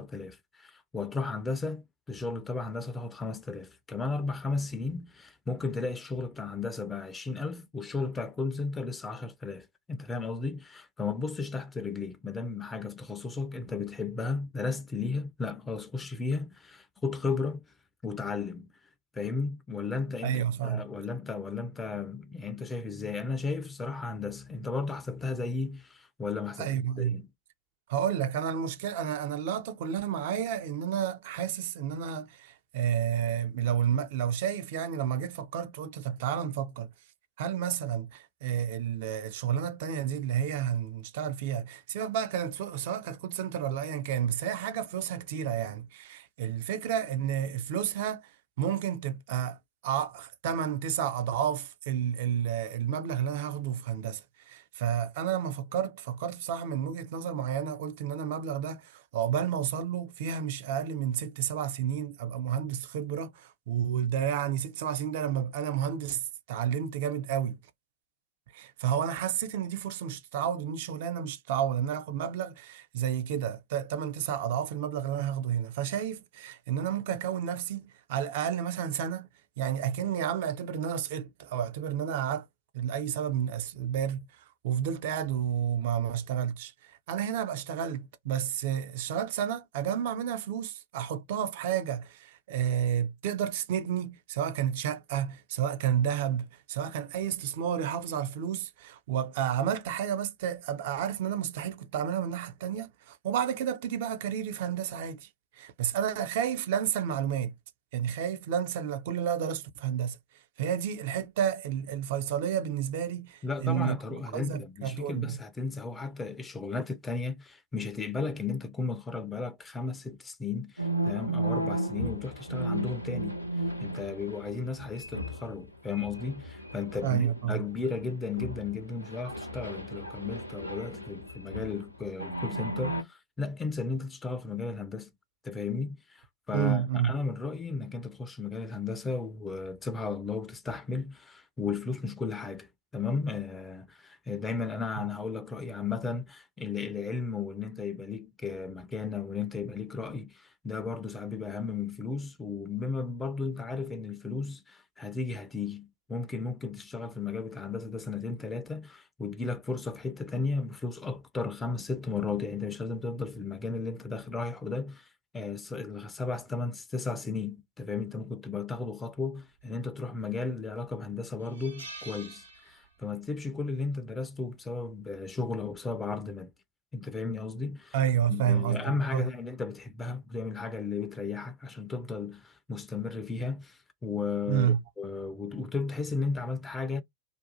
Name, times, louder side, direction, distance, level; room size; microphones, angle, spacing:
voice 1, 0.0-17.6 18.0-18.7 19.1-27.3 113.4-123.4 123.8-135.1 135.4-165.1 165.3-176.5 176.9-178.0 178.3-187.0, left 4 dB, 15° left, 0.4 m, -34 dB
voice 2, 20.2-20.8 26.6-27.2 27.9-36.9 37.4-48.3 48.6-49.6 49.8-67.6 68.5-79.3 79.6-82.5 82.7-84.3 84.6-105.3 105.6-107.5 107.9-110.2 110.6-115.4 127.0-127.6 136.5-137.1 177.9-179.3 184.5-184.8, right 9 dB, 50° right, 0.4 m, -31 dB
sound 1, 120.8-125.6 126.0-127.5 127.9-128.0 128.4-131.8 132.2-133.0, right 1 dB, 90° left, 0.4 m, -34 dB
sound 2, 170.2-170.5 170.9-171.0 171.4-173.2 173.5-173.7 175.0-175.3, right 3 dB, 80° right, 1.1 m, -46 dB
2.6 x 2.3 x 2.5 m
figure-of-eight pair, 90°, 0 cm